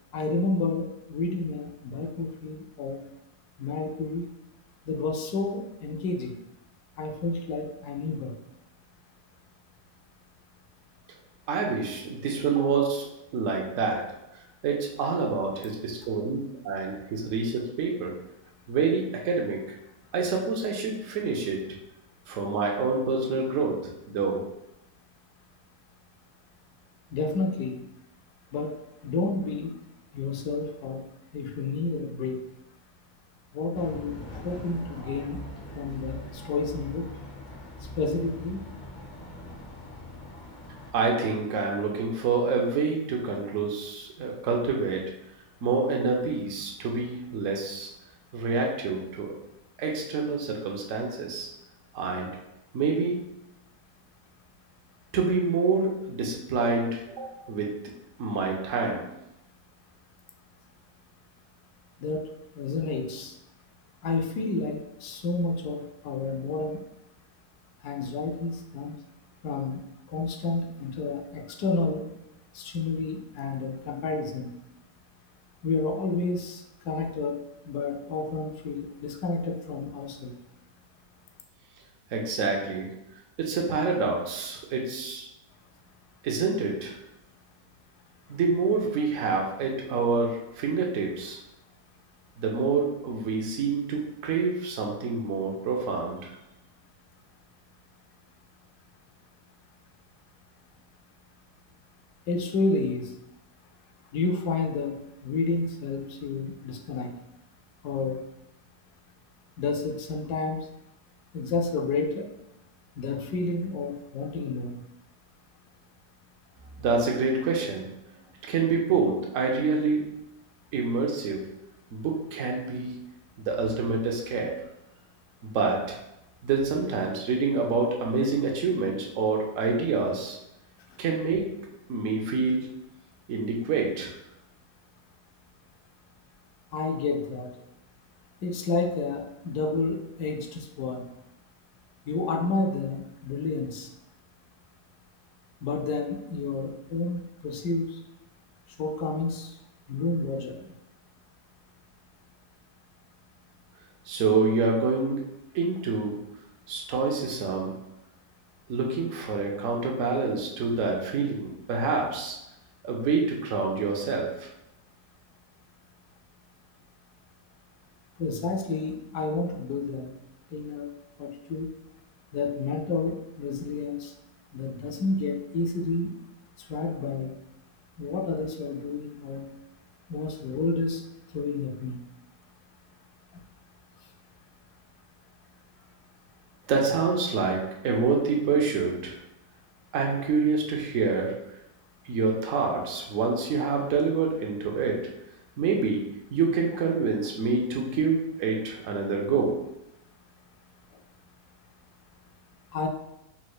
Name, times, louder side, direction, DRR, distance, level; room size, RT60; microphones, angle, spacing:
voice 1, 0.1-3.0 3.6-4.3 4.9-6.4 7.0-8.4 27.1-27.8 28.5-28.8 29.0-29.8 30.1-31.1 31.3-32.4 33.5-35.4 35.7-37.1 38.0-38.7 62.0-62.3 62.6-63.3 64.0-66.8 67.8-69.0 69.4-69.8 70.1-72.1 72.5-74.5 75.6-77.4 77.6-80.3 102.3-103.1 104.1-107.1 107.8-108.2 109.6-110.7 111.3-112.3 113.0-114.8 136.7-137.6 138.4-141.1 142.1-143.9 145.6-147.9 148.8-149.5 149.9-150.7 168.2-170.1 170.5-170.9 171.2-171.7 172.3-174.1 174.5-176.1 176.7-177.4 178.0-179.5 180.1-181.0 181.3-182.0 202.7-202.9, left 3 dB, 85° left, 5 dB, 1.1 m, -30 dB
voice 2, 11.5-16.4 16.6-18.2 18.7-19.8 20.1-21.6 22.3-24.4 40.9-45.1 45.6-47.9 48.3-49.3 49.8-51.5 51.9-52.3 52.7-53.2 55.1-57.8 58.2-59.1 82.1-83.0 83.4-85.3 86.2-87.0 88.3-91.4 92.4-96.4 116.8-117.9 118.4-120.1 120.7-121.5 121.9-122.9 123.4-124.5 125.4-126.0 126.4-130.4 131.0-131.5 131.9-132.7 133.3-134.1 154.1-155.3 155.5-156.2 156.7-157.8 158.7-162.4 162.8-164.5 186.7-189.2 189.9-191.4 192.0-195.1 195.6-199.7, right 4 dB, 60° right, 0 dB, 1.0 m, -27 dB
sound 1, 33.7-40.9, left 1 dB, 50° left, 0.5 m, -42 dB
4.6 x 4.2 x 2.3 m, 0.86 s
omnidirectional pair, 1.6 m